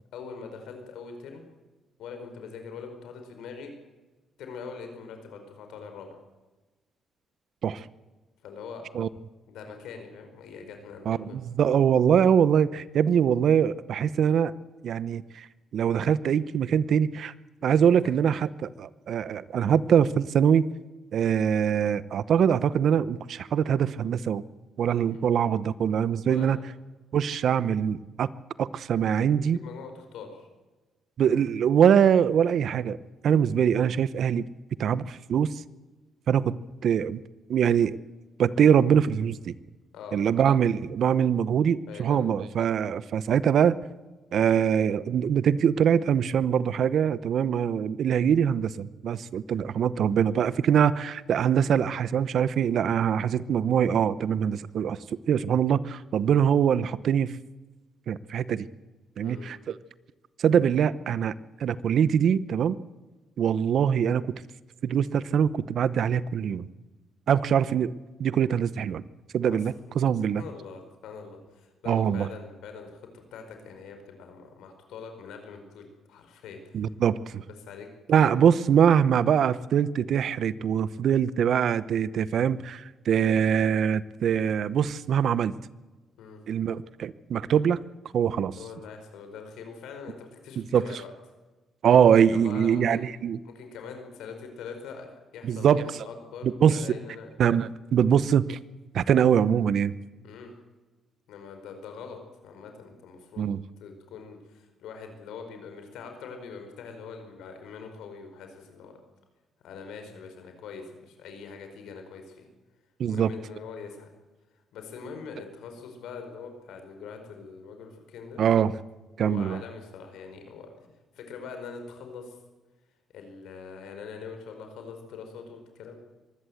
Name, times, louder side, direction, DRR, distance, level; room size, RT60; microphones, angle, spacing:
voice 1, 0.1-1.4 2.0-3.7 4.4-6.2 8.4-8.8 9.5-11.4 17.6-18.2 26.3-26.6 29.5-30.5 39.9-40.2 41.9-42.3 59.2-59.5 69.5-69.9 70.4-76.9 77.6-77.9 78.1-78.3 86.2-86.4 88.6-91.1 92.3-93.0 93.4-95.1 95.3-97.3 100.2-100.5 101.3-102.2 102.4-103.5 103.8-108.9 109.6-112.5 113.1-114.1 114.7-118.4 119.2-120.7 121.1-122.4 123.1-126.0, left 5 dB, 85° left, 6 dB, 4.8 m, -43 dB
voice 2, 11.1-14.5 14.8-15.5 15.7-17.3 17.6-20.7 21.1-24.4 24.8-26.6 27.1-28.3 28.6-29.6 31.2-33.0 33.2-34.5 34.8-35.5 36.3-36.6 36.8-37.2 37.5-38.0 38.4-39.5 40.1-43.8 44.3-55.0 55.3-57.4 58.1-58.7 59.2-59.8 60.4-62.8 63.4-64.4 64.8-66.7 67.3-67.9 68.2-69.0 69.3-70.4 71.9-72.3 76.7-77.4 78.1-85.5 86.5-87.8 88.1-88.6 90.6-90.8 91.8-93.4 95.4-95.8 96.4-96.9 97.4-98.6 98.9-99.9 103.4-103.6 113.0-113.3 118.4-118.7 119.2-119.6, right 8 dB, 65° right, 17 dB, 0.8 m, -23 dB
23.0 x 16.0 x 8.0 m, 1.2 s
cardioid pair, 90°, 0 cm